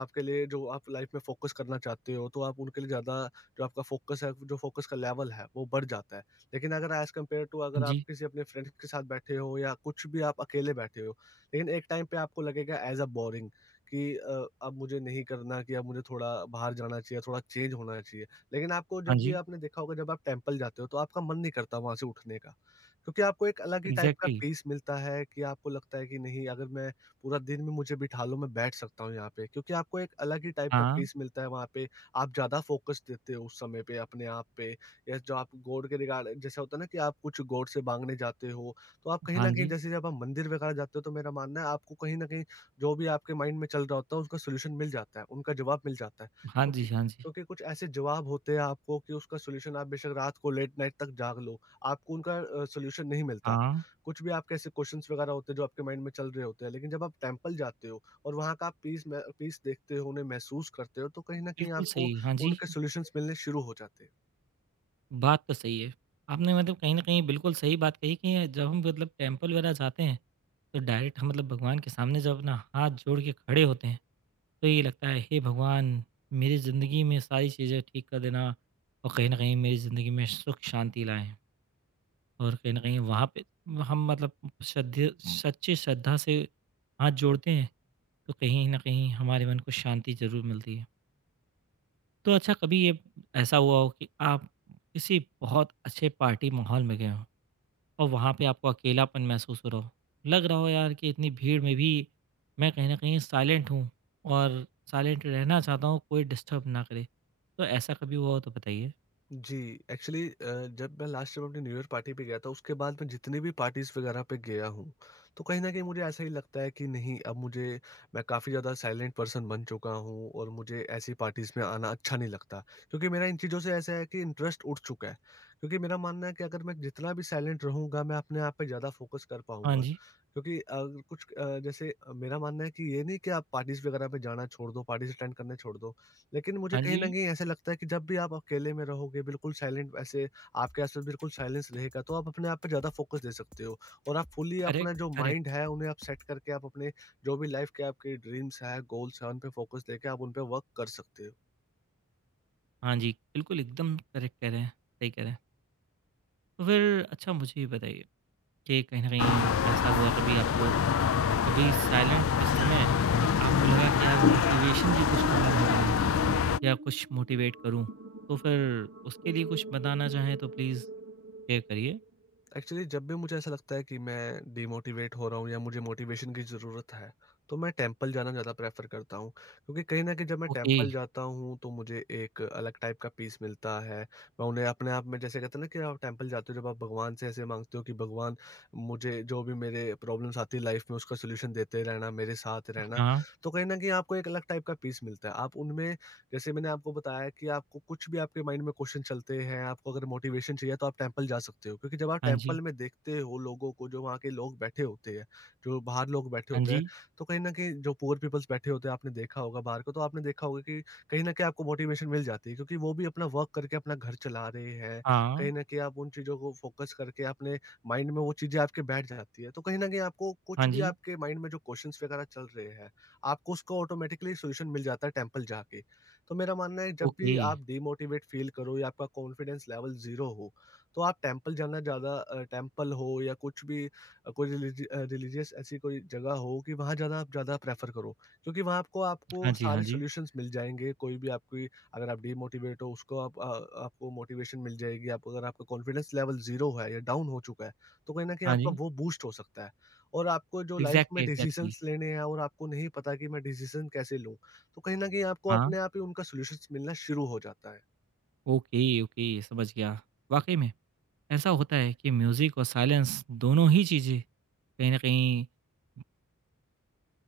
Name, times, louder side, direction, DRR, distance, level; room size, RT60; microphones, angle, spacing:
voice 1, 0.0-6.2 6.5-22.9 23.2-26.9 27.2-46.5 47.2-53.6 54.1-58.0 58.2-63.9 109.3-129.8 130.4-131.0 131.3-151.3 172.5-177.1 177.5-197.6 197.9-215.0 215.4-257.8, left 1 dB, 15° left, 1.2 m, -35 dB
voice 2, 19.1-19.4 23.9-24.4 30.7-31.1 39.3-39.7 46.5-47.1 53.4-53.8 61.6-62.6 65.1-65.9 66.3-70.2 70.7-74.0 74.6-76.0 76.3-78.5 79.0-81.3 82.4-86.5 87.0-87.7 88.4-90.9 92.2-93.0 93.3-93.9 94.2-94.5 94.9-97.2 98.0-99.9 100.2-102.1 102.6-103.9 104.2-104.7 104.9-107.1 107.6-108.9 129.6-130.0 136.7-137.1 144.7-144.9 145.2-145.3 152.8-154.7 155.0-155.4 156.6-158.0 158.7-160.7 161.5-162.9 163.4-166.0 166.6-167.9 168.3-170.8 171.5-172.0 180.6-180.9 193.0-193.2 202.2-202.6 206.5-206.9 215.0-215.5 220.6-220.9 227.0-227.5 239.4-240.0 248.5-248.8 250.8-251.7 255.5-255.8 258.5-260.0 260.3-260.7 261.3-264.2 264.8-265.5 266.0-266.1, right 9 dB, 80° right, 0.3 m, -28 dB
sound 1, 140.7-146.3, equal, 5° right, 2.6 m, -55 dB
sound 2, 159.2-166.6, left 7 dB, 65° left, 0.4 m, -25 dB
sound 3, 162.8-172.1, right 1 dB, 55° right, 1.7 m, -41 dB
open air
head